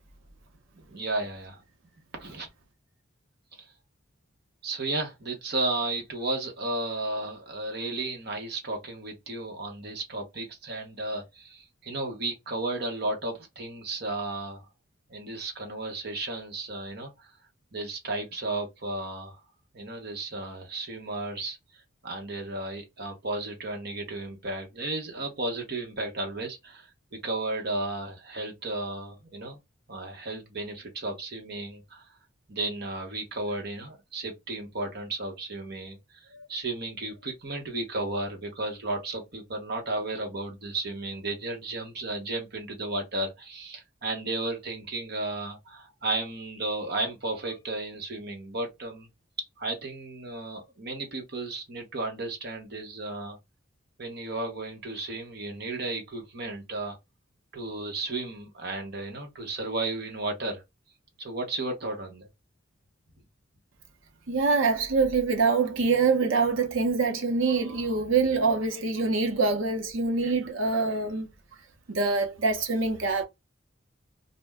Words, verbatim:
Yeah, yeah, yeah. So yeah, that's uh, it was uh, uh, really nice talking with you on these topics, and uh, you know we covered a lot of things uh, in these conversations. Uh, you know, there's types of uh, you know this uh, swimmers and their uh, uh, positive and negative impact. There is a positive impact always. We covered uh, health, uh, you know, uh, health benefits of swimming. Then uh, we covered, you know, safety importance of swimming, swimming equipment we cover because lots of people not aware about the swimming. They just jumps uh, jump into the water, and they were thinking, uh, I'm the I'm perfect uh, in swimming. But um, I think uh, many people need to understand this. Uh, when you are going to swim, you need a equipment uh, to swim and uh, you know to survive in water. So, what's your thought on that? Yeah, absolutely. Without gear, without the things that you need, you will obviously you need goggles, you need um, the that swimming cap.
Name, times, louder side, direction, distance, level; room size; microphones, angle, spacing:
voice 1, 0.7-1.6 2.1-2.5 3.5-3.7 4.6-14.6 15.1-17.3 17.7-19.4 19.7-29.6 29.9-32.1 32.5-49.1 49.6-53.4 54.0-57.0 57.5-60.6 61.2-62.3, right 2 dB, 55° right, 1.0 m, -34 dB
voice 2, 64.3-71.3 71.9-73.2, right 4 dB, 80° right, 0.7 m, -25 dB
2.5 x 2.1 x 3.4 m
head